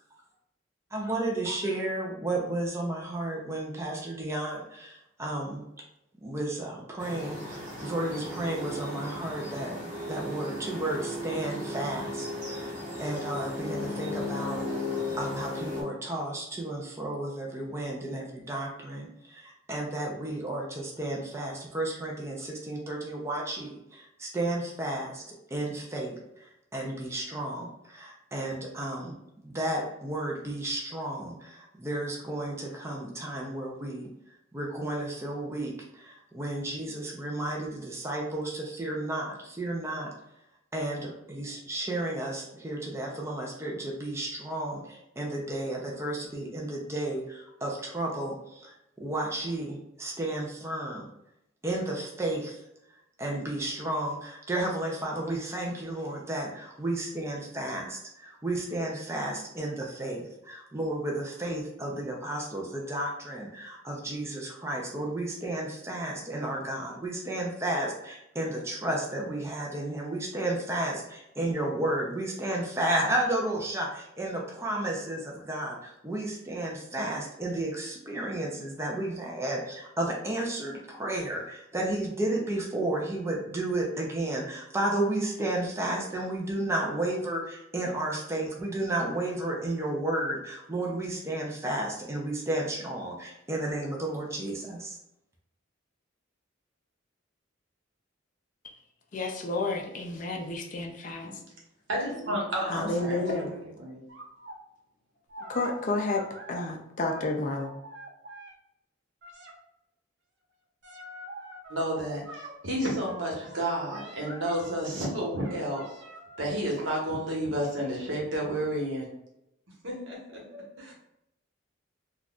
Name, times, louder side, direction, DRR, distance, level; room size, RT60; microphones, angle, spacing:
voice 1, 0.9-5.6 6.2-9.7 10.1-25.2 25.5-29.1 29.4-34.1 34.5-40.1 40.7-51.0 51.6-52.6 53.2-95.0, right 1 dB, 15° right, -1 dB, 0.5 m, -32 dB
forest near armhem, 7.0-15.8, left 2 dB, 40° right, 1.0 m, -35 dB
voice 2, 99.1-101.3 102.7-103.5 105.5-107.7, left 2 dB, 40° left, 2 dB, 0.4 m, -31 dB
voice 3, 101.9-104.0 111.7-115.9 116.4-119.1 119.8-120.9, right 1 dB, 75° right, -2 dB, 1.1 m, -31 dB
sound 1, 102.8-103.5 104.1-104.6 105.3-106.7 107.0-108.5 109.2-109.6 110.8-111.9 112.3-112.6 113.1-114.7 115.3-116.4, right 1 dB, 60° right, 0.6 m, -45 dB
3.9 x 2.4 x 2.3 m, 0.82 s
head